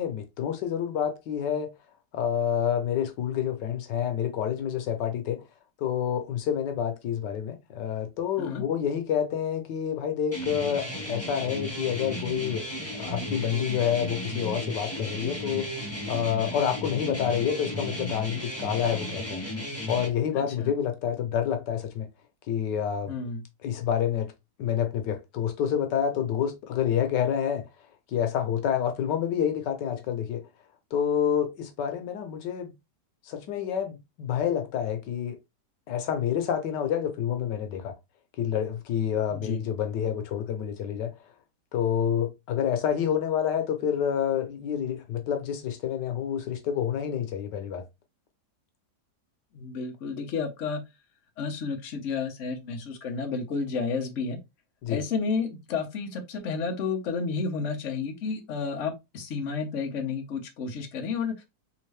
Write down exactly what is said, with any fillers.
मित्रों से ज़रूर बात की है। अ, मेरे स्कूल के जो फ्रेंड्स हैं, मेरे कॉलेज में जो सहपाठी थे, तो उनसे मैंने बात की इस बारे में। अ, तो हुँ, वो यही कहते हैं कि भाई देख, अ, ऐसा है कि अगर कोई आपकी बंदी जो है वो किसी और से बात कर रही है तो अ, और आपको नहीं बता रही है, तो इसका मतलब कहानी कुछ काला है, वो कहते हैं। और यही बात अच्छा। मुझे भी लगता है, तो डर लगता है सच में कि अ, हुँ, इस बारे में मैंने अपने व्यक दोस्तों से बताया, तो दोस्त अगर यह कह रहे हैं कि ऐसा होता है, और फ़िल्मों में भी यही दिखाते हैं आजकल देखिए। तो इस बारे में ना मुझे सच में यह भय लगता है कि ऐसा मेरे साथ ही ना हो जाए जो फ़िल्मों में मैंने देखा, कि लड़ कि अ, मेरी जी। जो बंदी है वो छोड़कर मुझे चली जाए। तो अगर ऐसा ही होने वाला है तो फिर अ, ये रि मतलब जिस रिश्ते में मैं हूँ उस रिश्ते को होना ही नहीं चाहिए, पहली बात। बिल्कुल, देखिए आपका असुरक्षित या असहज महसूस करना बिल्कुल जायज़ भी है। जी, ऐसे में काफ़ी सबसे पहला तो कदम यही होना चाहिए कि अ, आप सीमाएँ तय करने की कुछ कोशिश करें और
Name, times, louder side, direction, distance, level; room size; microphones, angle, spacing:
voice 1, 0.0-1.7 2.1-5.4 5.8-15.7 16.1-19.4 19.9-22.1 22.5-23.1 23.6-24.3 24.6-27.7 28.1-30.4 30.9-32.7 33.2-35.4 35.9-37.9 38.4-41.1 41.7-47.8 54.8-55.0, left 9 dB, 85° left, 1.4 m, -28 dB
sound 1, 10.3-20.1, equal, 10° left, 1.2 m, -34 dB
voice 2, 20.3-20.7 23.1-23.4 39.3-39.6 49.5-50.8 51.4-54.4 54.9-61.4, left 5 dB, 55° left, 1.1 m, -31 dB
3.6 x 3.2 x 3.2 m
omnidirectional pair, 1.8 m